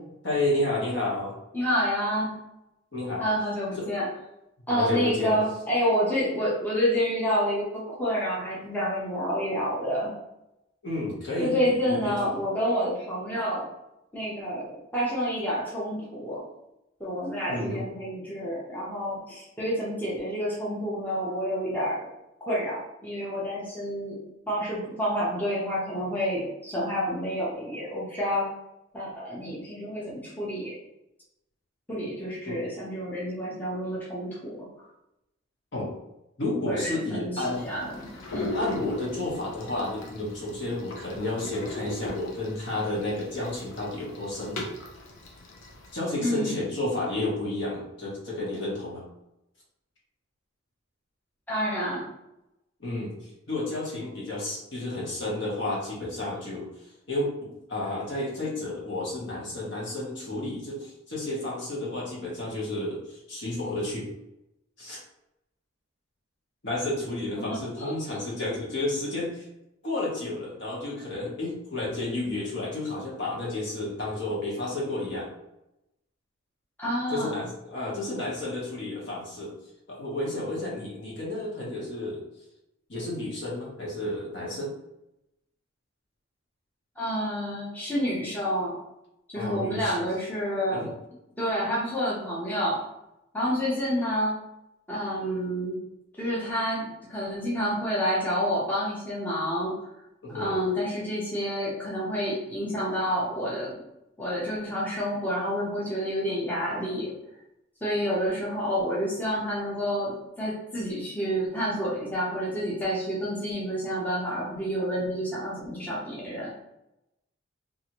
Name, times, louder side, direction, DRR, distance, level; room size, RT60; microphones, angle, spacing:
voice 1, 0.2-1.3 2.9-3.3 3.8-3.9 4.7-5.4 10.8-12.2 17.5-17.8 32.4-32.6 35.7-35.9 36.4-37.6 38.5-44.6 45.9-49.1 52.8-56.7 57.1-64.1 64.8-65.0 66.6-69.5 69.8-75.3 77.1-79.5 79.9-82.2 82.9-84.7 89.3-90.0 90.7-90.9 100.2-100.6, left 2 dB, 60° left, -4 dB, 1.0 m, -31 dB
voice 2, 1.5-2.4 3.2-4.1 4.7-10.2 11.4-13.7 14.1-16.5 17.0-22.1 22.4-24.2 24.5-28.5 28.9-30.8 31.9-34.7 36.7-38.5 46.2-46.6 51.5-52.1 67.4-67.9 76.8-77.5 87.0-88.8 89.3-90.9 91.4-92.8 93.3-94.4 94.9-95.8 96.2-99.8 100.3-103.8 104.2-107.2 107.8-116.5, equal, 10° left, -7 dB, 0.6 m, -29 dB
sound 1, 37.5-45.9, left 2 dB, 75° left, 0.6 m, -39 dB
2.7 x 2.5 x 2.8 m, 0.87 s
head